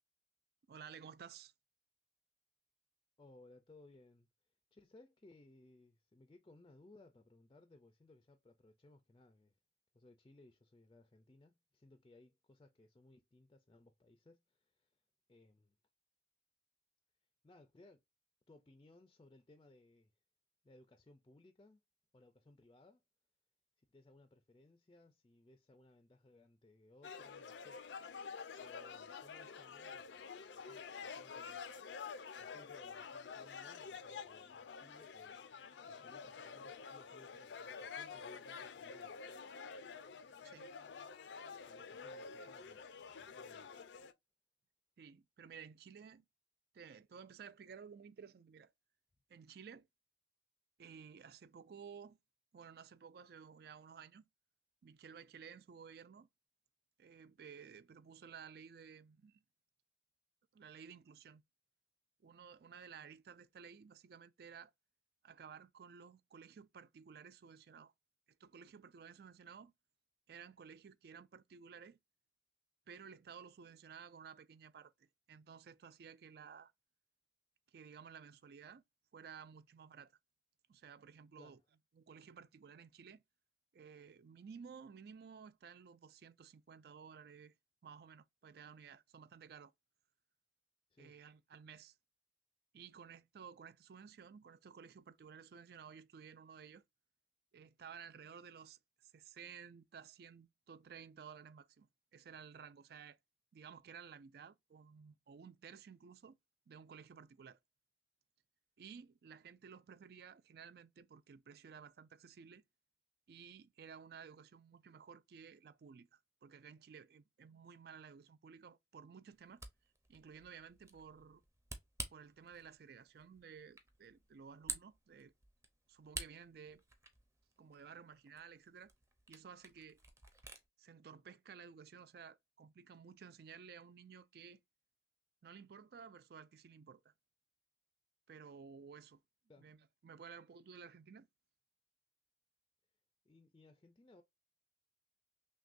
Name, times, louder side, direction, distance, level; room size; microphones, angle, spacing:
voice 1, 0.7-1.5 40.4-40.7 45.0-46.2 46.7-48.7 49.3-49.9 50.8-52.2 52.5-54.3 54.8-56.3 57.0-59.4 60.5-61.4 62.2-64.7 65.2-67.9 68.4-69.7 70.3-72.0 72.9-76.7 77.7-78.8 79.1-80.1 80.7-81.6 81.9-83.2 83.7-87.5 87.8-89.7 91.0-92.0 92.7-96.8 97.5-103.2 103.5-106.4 106.7-107.6 108.8-112.6 113.3-119.6 120.1-121.4 122.1-125.3 125.9-126.8 127.6-128.9 129.3-130.0 130.8-134.6 135.4-137.1 138.3-139.2 139.6-141.3, right 6 dB, 60° right, 0.3 m, -55 dB
voice 2, 3.2-4.3 4.7-9.6 9.9-15.0 15.3-15.8 17.4-18.0 18.5-20.1 20.6-21.8 22.1-23.0 23.8-28.3 28.6-30.1 30.6-31.6 32.4-35.4 35.9-39.2 41.6-42.9 43.2-43.7 81.4-81.6 90.9-91.2 139.5-139.7 143.2-144.2, left 2 dB, 25° left, 0.4 m, -63 dB
sound 1, 27.0-44.1, left 5 dB, 85° left, 0.5 m, -49 dB
Camera, 119.3-130.7, right 2 dB, 15° right, 0.7 m, -51 dB
6.0 x 2.2 x 2.5 m
head